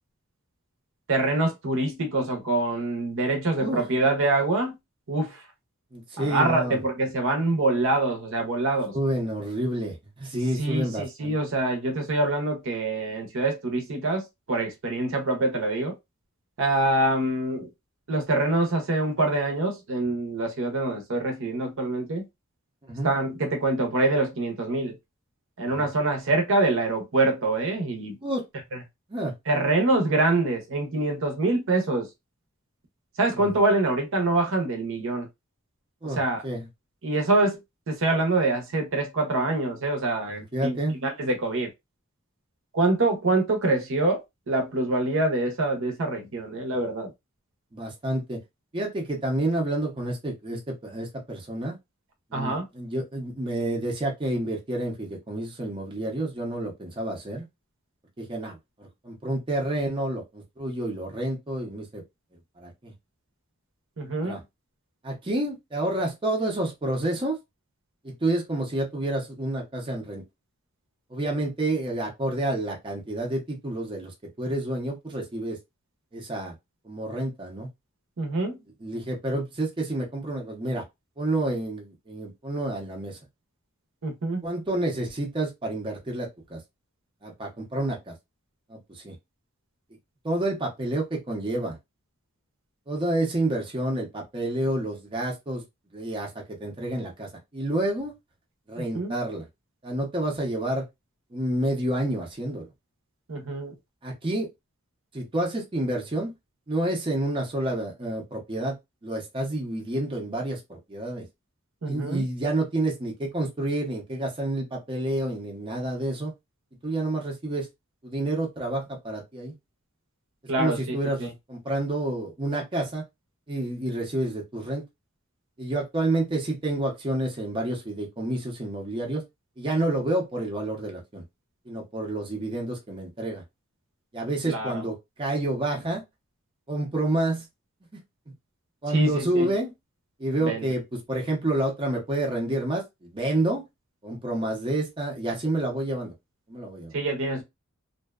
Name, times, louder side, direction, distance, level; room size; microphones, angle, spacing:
voice 1, 1.1-4.8 5.1-5.4 6.2-8.9 10.6-15.9 16.6-17.7 18.1-22.3 23.0-24.9 25.6-28.2 29.5-32.1 33.2-35.3 36.2-36.4 37.0-37.6 37.9-40.8 41.0-41.7 42.7-44.2 44.5-47.1 52.3-52.7 64.0-64.4 78.2-78.6 84.0-84.4 98.8-99.1 103.3-103.7 111.8-112.2 120.5-121.0 134.4-134.8 138.9-139.5 140.4-140.7 146.9-147.4, right 2 dB, 65° right, 0.7 m, -25 dB
voice 2, 5.9-6.8 8.9-11.3 22.9-23.1 25.6-25.9 28.2-28.4 29.1-29.3 33.3-33.5 36.0-36.7 40.3-41.0 47.7-48.4 48.7-51.8 52.3-57.5 58.2-62.0 62.6-62.9 64.2-64.4 65.0-67.4 68.0-70.2 71.1-75.6 76.1-76.5 76.8-77.7 78.8-80.8 81.2-83.2 84.4-86.6 87.2-88.1 88.7-89.2 90.2-91.8 92.9-95.6 95.9-98.1 98.7-99.5 99.8-100.8 101.3-102.7 104.0-104.5 105.1-106.3 106.7-108.7 109.0-111.3 111.8-116.3 116.8-117.7 118.0-119.5 120.6-123.0 123.5-124.8 125.6-129.2 129.6-131.2 131.7-133.4 134.1-136.0 136.7-137.4 138.8-139.7 140.2-143.6 144.0-146.1 146.5-146.9, right 1 dB, 25° right, 0.6 m, -29 dB
2.6 x 2.1 x 2.3 m
head